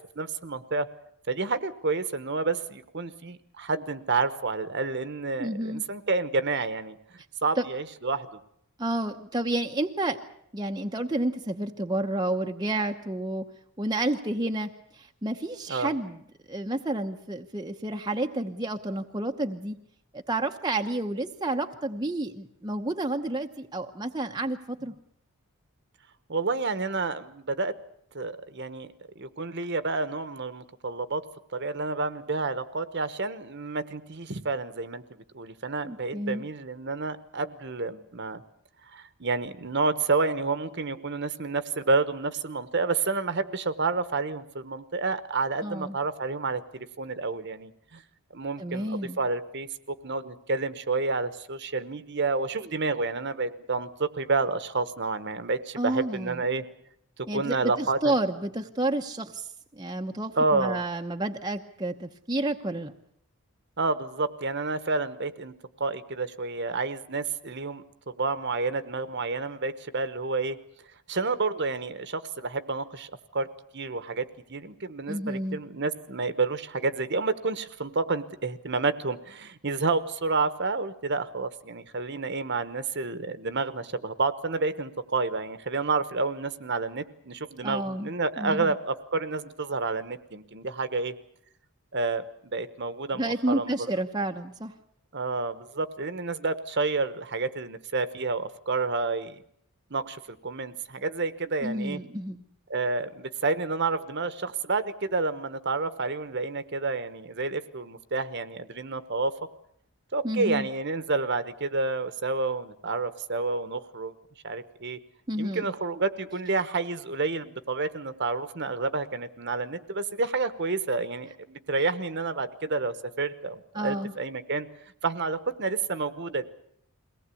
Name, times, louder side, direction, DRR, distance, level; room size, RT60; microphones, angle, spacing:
voice 1, 0.2-0.9 1.3-7.0 7.4-8.3 15.7-15.9 26.3-27.7 28.1-28.9 29.2-31.2 31.5-35.0 35.3-38.4 38.9-48.0 48.3-56.6 57.3-58.1 60.4-60.8 63.8-70.6 71.1-73.5 73.7-91.1 91.9-92.2 92.5-93.9 95.1-99.4 99.9-102.0 102.7-109.3 110.1-114.1 114.4-115.0 115.4-124.7 125.0-126.4, right 3 dB, 50° right, 12 dB, 1.1 m, -29 dB
voice 2, 5.4-5.8 7.6-7.7 8.8-10.2 10.5-13.4 13.8-16.2 16.5-19.8 20.1-25.0 35.8-36.5 45.6-46.0 48.6-49.2 55.8-56.4 57.3-59.5 59.7-62.9 75.1-75.6 87.6-88.1 88.4-88.7 93.1-94.7 101.6-102.4 110.2-110.7 115.3-115.7 123.7-124.1, right 1 dB, 20° right, 3 dB, 0.9 m, -30 dB
22.5 x 18.5 x 8.5 m, 0.69 s
head